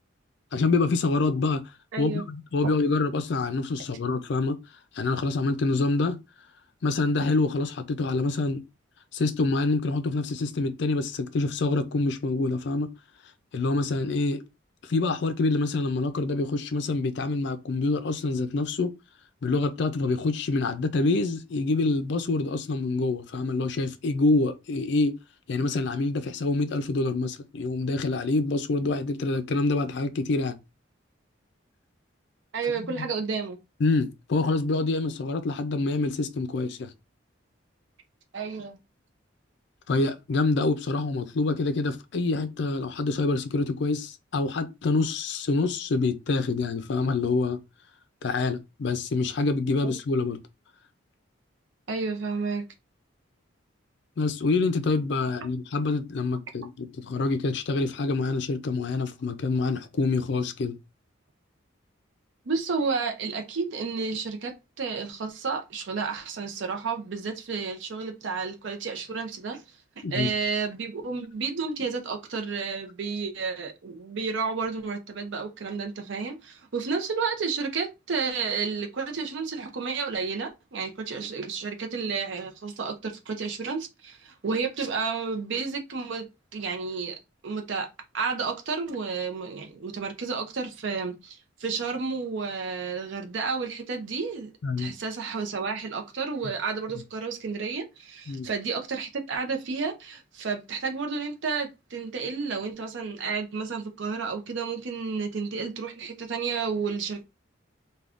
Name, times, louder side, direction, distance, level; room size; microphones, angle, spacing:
voice 1, 0.5-1.6 2.0-4.6 4.9-6.2 6.8-8.6 9.1-12.9 13.5-14.5 14.8-18.9 19.4-25.2 25.5-30.6 33.0-33.1 33.8-36.9 39.9-47.6 48.2-50.4 54.2-60.8 70.0-70.3 94.6-94.9 98.3-98.5, left 3 dB, 60° left, 0.4 m, -26 dB
voice 2, 1.9-2.2 32.5-33.6 38.3-38.8 49.8-49.9 51.9-52.6 62.5-64.5 64.8-69.6 70.0-86.2 86.5-87.2 87.4-87.9 88.1-94.5 94.8-107.2, right 5 dB, 65° right, 0.5 m, -31 dB
3.5 x 2.2 x 2.4 m
head